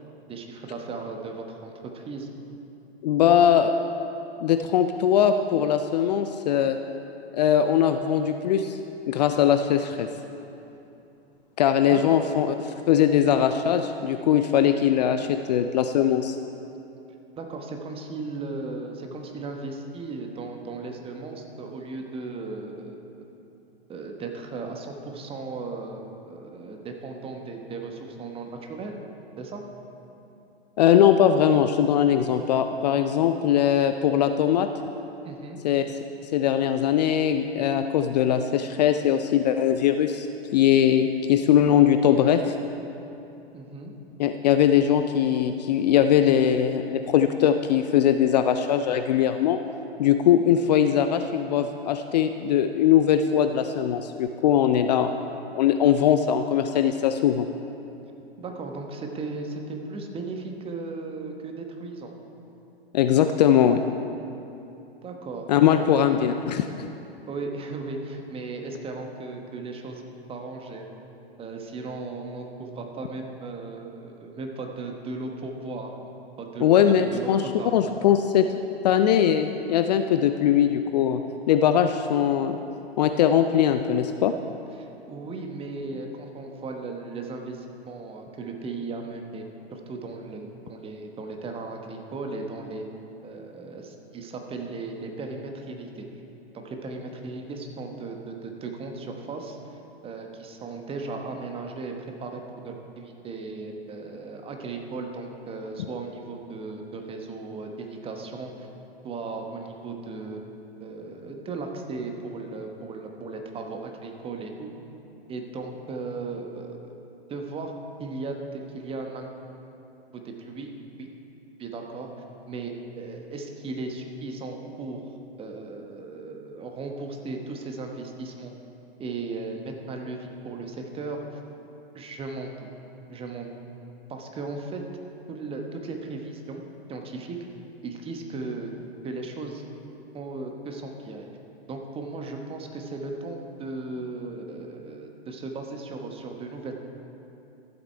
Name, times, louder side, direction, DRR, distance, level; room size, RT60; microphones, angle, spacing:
voice 1, 0.3-2.3 11.9-12.2 17.4-23.0 23.9-29.0 29.4-29.6 35.2-35.6 43.5-43.9 58.4-62.1 65.0-66.1 67.3-70.0 70.3-70.8 71.4-75.9 76.4-77.8 84.8-89.5 89.7-92.9 93.2-96.1 96.5-102.0 102.2-108.7 109.0-110.4 110.8-114.7 115.3-116.9 117.3-117.7 118.0-119.3 120.1-120.7 121.0-121.1 121.6-122.1 122.5-125.1 125.4-128.6 129.0-131.4 131.9-132.7 133.1-133.5 134.1-134.8 135.3-136.6 136.9-137.4 137.8-138.7 139.0-139.6 140.1-141.3 141.7-146.7, right 3 dB, 15° right, 3 dB, 1.1 m, -36 dB
voice 2, 3.0-3.7 4.4-6.8 7.3-8.8 9.1-10.1 11.6-12.5 12.9-16.4 30.8-34.7 35.6-35.8 36.3-40.3 40.5-42.6 44.2-49.6 50.0-55.1 55.5-57.5 62.9-63.8 65.5-66.9 76.6-77.4 77.7-78.5 78.8-81.2 81.5-82.6 83.0-84.3, left 9 dB, 40° left, 8 dB, 0.4 m, -21 dB
13.5 x 7.8 x 4.6 m, 2.9 s
figure-of-eight pair, 110°, 32 cm